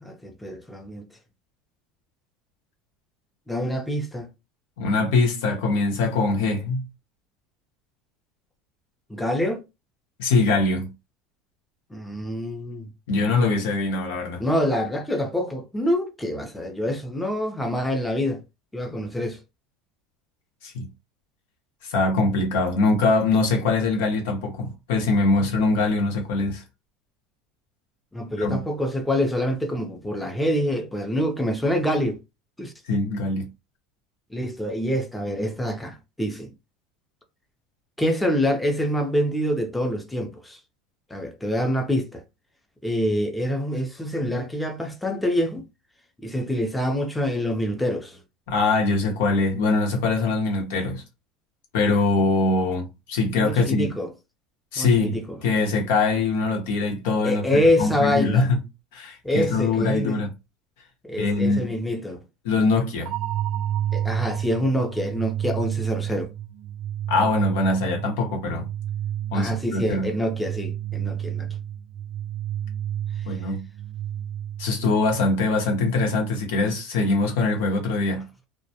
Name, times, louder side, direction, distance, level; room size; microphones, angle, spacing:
voice 1, 0.0-1.1 3.5-4.3 9.1-9.6 11.9-12.9 14.4-18.4 18.7-19.4 28.1-32.2 32.6-32.7 34.3-36.5 38.0-40.6 41.1-42.2 42.8-45.7 46.2-48.2 53.4-54.1 54.8-55.4 57.2-58.5 59.2-60.2 61.0-62.2 63.9-66.3 69.3-71.5 73.2-73.4, equal, 5° left, 0.5 m, -26 dB
voice 2, 4.8-6.8 10.2-10.9 13.1-14.4 20.6-20.9 21.8-26.6 28.4-28.6 32.9-33.5 48.5-51.0 51.7-53.9 54.7-58.6 58.9-60.3 61.2-61.7 62.4-63.1 67.1-68.7 69.3-70.1 73.2-73.6 74.6-78.2, left 3 dB, 80° left, 0.8 m, -23 dB
sound 1, 63.1-75.0, right 11 dB, 50° right, 0.3 m, -30 dB
2.2 x 2.1 x 2.8 m
supercardioid pair, 110°, 0 cm